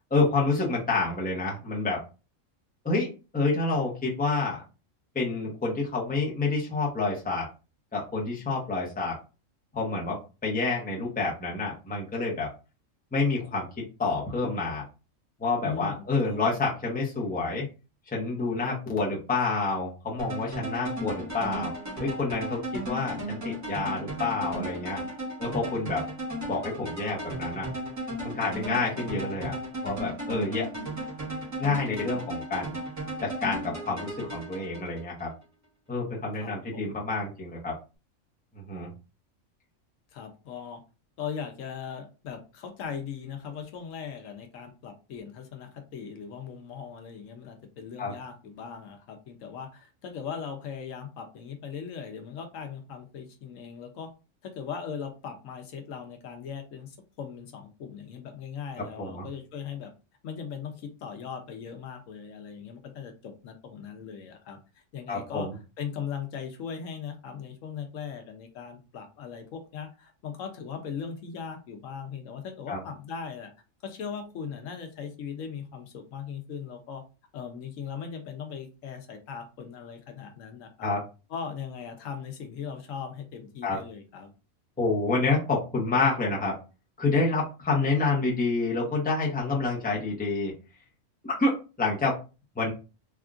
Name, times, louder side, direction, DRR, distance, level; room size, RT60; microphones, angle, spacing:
voice 1, 0.1-2.0 2.8-4.6 5.1-7.5 7.9-9.2 9.7-12.5 13.1-13.7 14.0-14.8 15.4-17.7 18.1-21.7 22.0-25.0 25.4-26.0 26.4-27.7 28.2-29.6 29.8-30.9 31.6-32.7 33.2-35.3 35.9-37.8 38.6-38.9 48.0-48.1 58.8-59.3 65.1-65.5 72.7-72.8 80.8-81.0 83.6-83.8 84.8-86.6 87.0-90.5 91.2-92.2 92.5-92.7, left 3 dB, 10° left, -3 dB, 0.7 m, -28 dB
voice 2, 15.6-16.4 36.4-36.9 40.1-40.8 41.2-54.1 54.4-59.9 60.2-65.5 65.8-73.5 73.8-77.0 77.3-80.9 81.3-84.3, left 7 dB, 75° left, 5 dB, 1.0 m, -39 dB
sound 1, 20.2-35.2, right 1 dB, 15° right, 1.0 m, -35 dB
3.5 x 2.4 x 2.4 m, 0.32 s
omnidirectional pair, 1.4 m